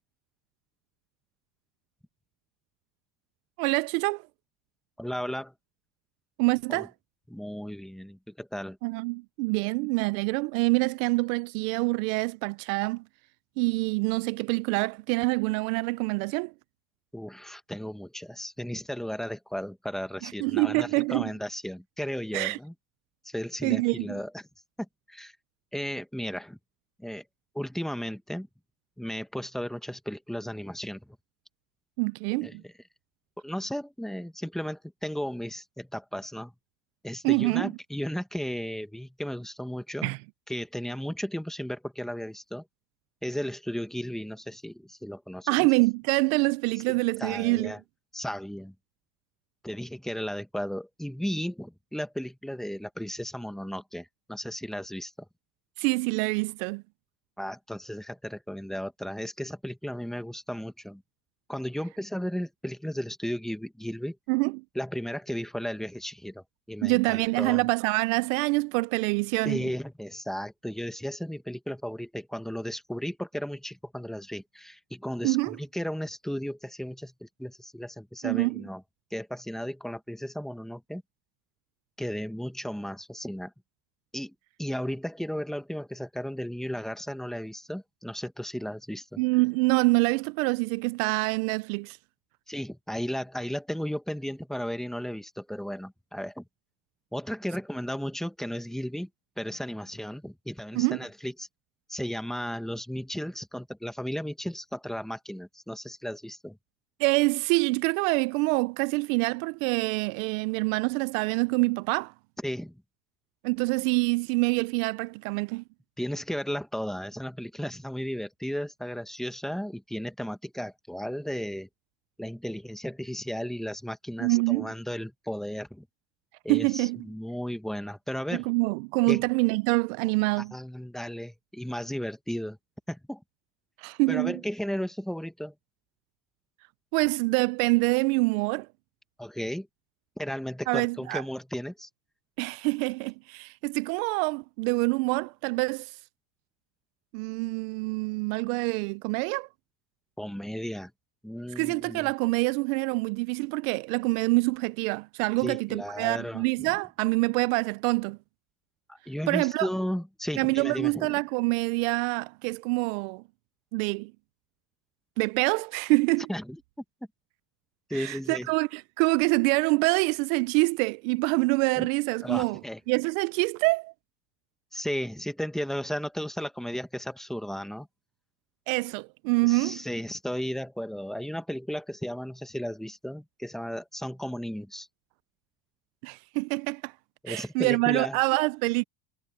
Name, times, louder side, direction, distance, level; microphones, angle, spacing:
voice 1, 3.6-4.3 6.4-6.9 8.8-13.0 13.6-16.5 20.2-21.3 22.3-22.6 23.6-24.2 32.0-32.6 37.2-37.7 40.0-40.2 45.5-47.7 55.8-56.8 64.3-64.6 66.8-69.6 75.2-75.6 78.2-78.6 89.2-92.0 100.7-101.0 107.0-112.1 113.4-115.6 124.2-124.7 126.5-127.0 128.3-130.5 133.8-134.4 136.9-138.7 140.7-141.2 142.4-146.0 147.1-149.5 151.6-158.2 159.3-159.7 160.4-163.2 163.7-164.1 165.2-166.3 167.9-172.6 172.9-173.9 178.7-179.8 186.0-186.9 187.3-188.8, right 26 dB, 90° right, 0.5 m, -26 dB
voice 2, 5.0-5.5 6.7-6.9 7.3-8.8 17.1-22.7 23.2-24.5 24.8-25.3 25.7-26.6 27.0-27.2 27.5-28.5 29.0-31.2 32.4-32.7 33.4-36.5 37.0-40.1 40.5-42.6 43.2-45.5 46.9-47.8 48.1-48.7 49.6-55.3 57.4-61.0 61.5-64.2 64.7-67.7 69.4-78.8 79.1-81.0 82.0-83.5 84.1-89.2 92.5-96.5 97.1-99.1 99.4-101.5 101.9-106.6 112.4-112.8 116.0-121.7 122.2-125.9 126.4-128.4 129.1-129.2 130.4-132.6 132.9-133.2 134.1-135.5 139.2-139.7 140.2-141.9 150.2-150.9 151.2-152.1 155.4-156.7 158.9-161.2 166.3-166.6 167.9-168.5 171.8-171.9 172.2-172.8 174.7-177.9 179.4-184.9 187.2-188.2, equal, ahead, 1.5 m, -35 dB
cardioid pair, 135°, 40 cm